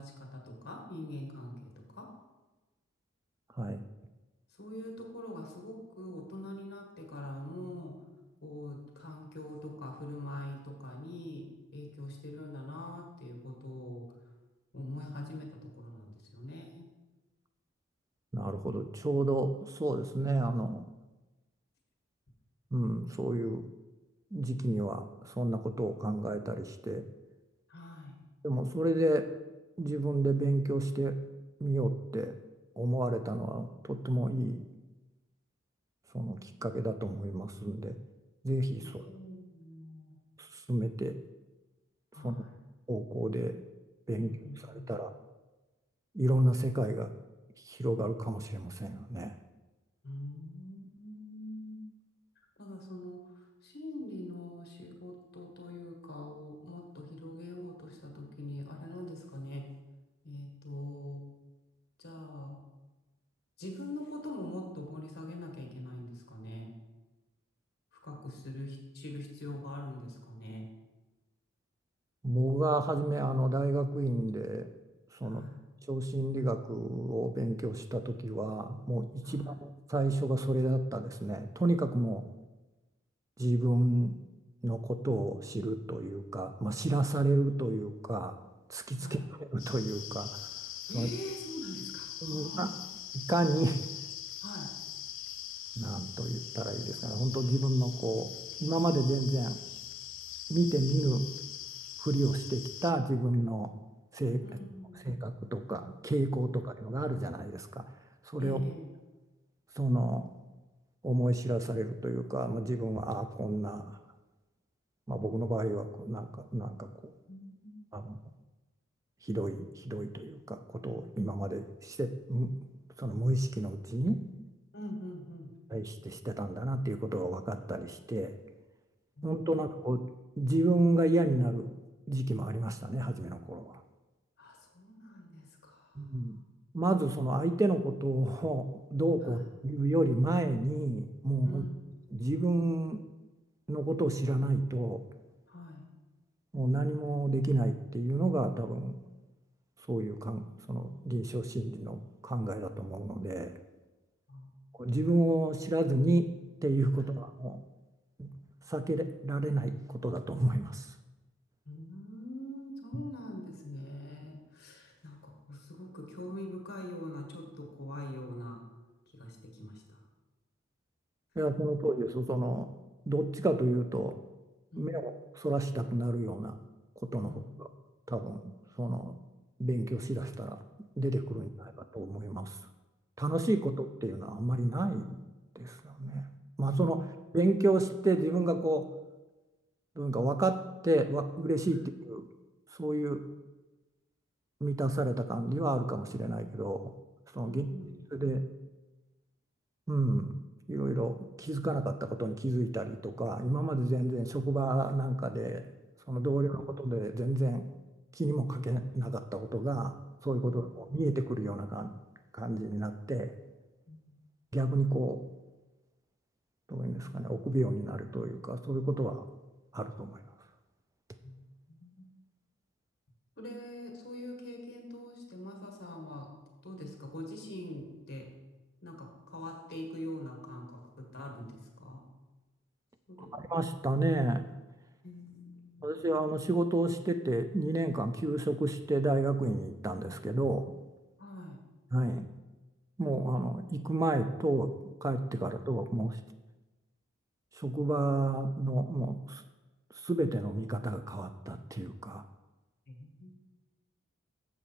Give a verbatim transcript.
仕方とか人間関係とか、はい、そういうところがすごく大人になってからのこう環境とか振る舞いとかに影響してるんだなっていうことを思い始めたところなんですよね。なるほど。ちょうどそうですね。あの、うん、そういう時期にはそんなことを考えたりして、はい、でもそれで自分で勉強してみようって思われたのはとってもいいそのきっかけだと思いますんで、ぜひそう進めてその方向で勉強されたらいろんな世界が広がるかもしれませんよね。うーん。だからその心理の仕事というかをもっと広げようとしたときにあれなんですかね。えっと、じゃあ自分のことももっと掘り下げなきゃいけないんですかね。深くする知る必要があるんですかね。僕が初めあの大学院でその超心理学を勉強した時はもう一番最初がそれだったですね。とにかくもう自分のことを知るというか、まあ、知らされるというか突きつけられるというか、えー、そうなんですか。いかに、はい、なんと言ったらいいですかね。本当自分のこう今まで全然見て見ぬふりをしてきた自分の性格とか傾向とかいうのがあるじゃないですか。それをその思い知らされるというか、まあ、自分はああこんな、まあ、僕の場合はこうなんかなんかこうあのひどいひどいというかことを今までしてその無意識のうちに対してしてたんだなっていうことが分かったりして、本当なんかこう自分が嫌になる時期もありましたね、初めの頃は。あ、そうなんですか。うん、まずその相手のことをどうこう言うより前にもう自分のことを知らないともう何もできないっていうのが多分そういうかんその臨床心理の考えだと思うので、自分を知らずにっていうことはもう避けられないことだと思います。うーん、そうなんですね。なんかこうすごく興味深いようなちょっと怖いような気がしてきました。いや、その通りです。そのどっちかというと目をそらしたくなるようなことの方が多分その勉強しだしたら出てくるんじゃないかと思います。楽しいことっていうのはあんまりないですよね。まあその勉強して自分がこうどうか分かってわ嬉しいっていうそういう満たされた感じはあるかもしれないけど、その現実でうんいろいろ気づかなかったことに気づいたりとか、今まで全然職場なんかでその同僚のことで全然気にもかけなかったことがそういうことが見えてくるような感じになって、逆にこうどういうんですかね、臆病になるというか、そういうことはあると思います。それそういう経験通してマサさんはどうですか、ご自身でなんか変わっていくような感覚ってあるんですか？ありましたね。私はあの仕事をしててにねんかん休職して大学院に行ったんですけど、はい、はい、もうあの行く前と帰ってからともう職場のもうすべての見方が変わったっていうか、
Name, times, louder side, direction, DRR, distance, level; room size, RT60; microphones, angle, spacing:
voice 1, 0.0-2.1 4.6-8.0 8.4-14.1 14.7-16.9 27.7-28.2 38.8-40.2 42.1-42.6 44.2-45.0 50.0-51.9 52.6-59.7 60.2-61.2 62.0-62.6 63.6-66.8 67.9-70.7 75.2-75.6 79.2-79.6 89.0-89.3 90.9-92.7 94.4-94.7 104.4-105.0 108.4-108.9 117.3-117.7 124.7-125.5 129.2-129.7 134.4-136.2 139.2-139.4 141.4-141.7 145.5-145.9 154.3-154.5 157.0-157.2 161.6-168.6 169.1-170.0 171.6-171.8 174.7-175.0 177.2-177.5 181.3-181.4 183.5-183.6 191.7-191.8 197.4-198.1 213.9-214.2 221.2-222.1 223.4-226.3 226.6-228.4 228.8-232.0 233.1-233.4 235.0-235.9 241.2-241.6 252.9-253.4, left 1 dB, 50° left, 2 dB, 1.4 m, -44 dB
voice 2, 18.3-20.9 22.7-23.7 24.3-27.1 28.4-29.3 29.8-31.2 31.6-32.4 32.8-34.7 36.1-38.0 38.4-39.0 40.4-41.2 42.2-42.3 42.9-43.6 44.1-44.3 44.7-45.1 46.1-47.1 47.6-49.4 72.2-74.7 75.2-75.4 75.9-82.3 83.4-84.2 84.6-88.4 88.7-90.4 90.9-91.1 92.2-92.7 93.1-93.8 95.8-98.3 98.6-99.6 100.5-101.3 102.0-103.7 104.1-104.4 105.0-107.9 108.3-108.6 109.8-110.3 111.0-114.0 115.1-117.1 117.9-118.2 119.2-122.5 123.0-124.2 125.7-128.3 129.2-130.1 130.4-131.8 132.1-133.8 136.0-136.4 136.7-141.6 142.1-143.0 143.7-145.1 146.5-149.0 149.9-153.5 154.8-156.3 156.6-157.6 158.2-158.3 158.7-160.9 171.4-172.7 173.1-174.2 174.8-176.6 177.0-177.7 178.1-179.2 179.6-180.6 181.0-182.6 183.2-185.2 185.6-186.3 186.6-188.9 190.0-192.3 192.8-193.3 194.6-196.9 197.3-197.7 198.1-198.4 199.9-200.4 200.7-205.7 206.1-207.7 208.2-210.0 210.2-211.9 212.3-213.3 214.5-215.2 216.7-219.3 219.7-220.2 233.3-234.5 235.8-240.7 241.9-242.3 243.0-246.2 247.5-249.4 249.9-252.2, right 1 dB, 15° right, 10 dB, 0.3 m, -31 dB
sound 1, 89.6-102.9, left 12 dB, 70° left, 0.5 m, -42 dB
7.1 x 6.9 x 4.3 m, 1.1 s
head